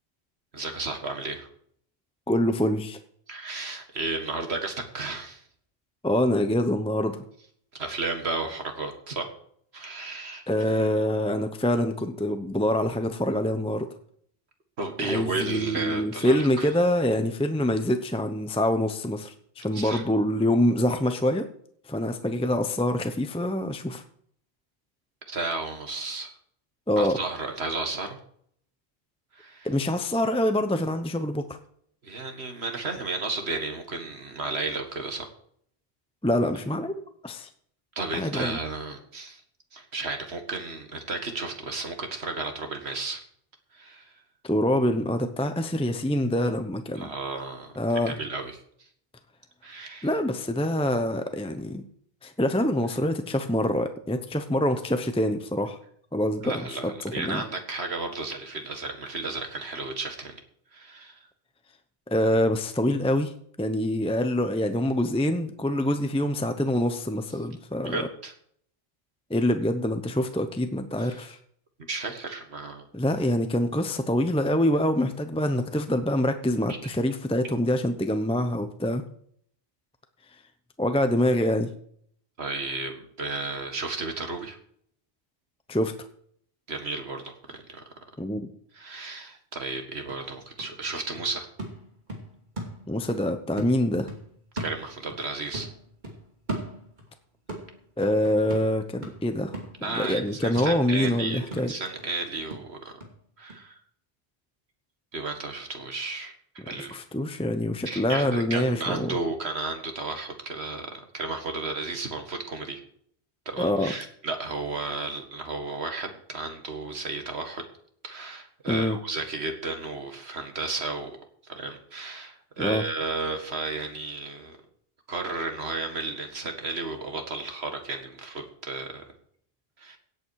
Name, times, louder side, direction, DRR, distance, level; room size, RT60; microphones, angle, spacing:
voice 1, 0.5-1.5 3.3-5.4 7.7-9.3 9.7-10.4 14.8-16.7 19.7-20.0 25.3-26.3 27.0-28.2 29.3-29.7 32.0-35.3 38.0-39.4 39.7-43.2 43.7-44.1 47.0-48.6 49.6-50.1 56.4-60.4 60.7-61.2 67.8-68.3 71.0-71.3 71.9-72.9 76.7-76.8 82.4-84.6 86.7-87.8 88.7-91.5 94.6-95.7 99.8-102.8 103.4-103.8 105.1-107.0 107.9-112.8 113.5-117.6 118.0-121.1 121.5-124.6 125.1-129.0 129.8-130.0, right 3 dB, 75° right, 5 dB, 2.1 m, -33 dB
voice 2, 2.3-3.0 6.0-7.2 10.5-13.9 15.0-21.5 21.9-24.0 26.9-27.2 29.6-31.6 36.2-37.0 37.2-37.5 38.1-38.6 44.4-47.1 47.8-48.1 50.0-51.8 52.2-55.8 56.1-56.8 57.2-57.4 62.1-63.3 63.6-68.1 69.3-71.4 72.9-79.0 80.8-81.7 85.7-85.9 88.2-88.5 92.9-94.1 98.0-99.6 99.9-101.7 106.8-109.1 113.6-113.9 118.7-119.0 122.6-122.8, left 1 dB, 5° left, 8 dB, 0.8 m, -25 dB
sound 1, 90.1-93.2 93.6-95.3 95.5-97.1 97.5-103.1 103.5-103.6, right 1 dB, 45° right, 2.9 m, -39 dB
17.0 x 8.3 x 4.7 m, 0.65 s
omnidirectional pair, 1.1 m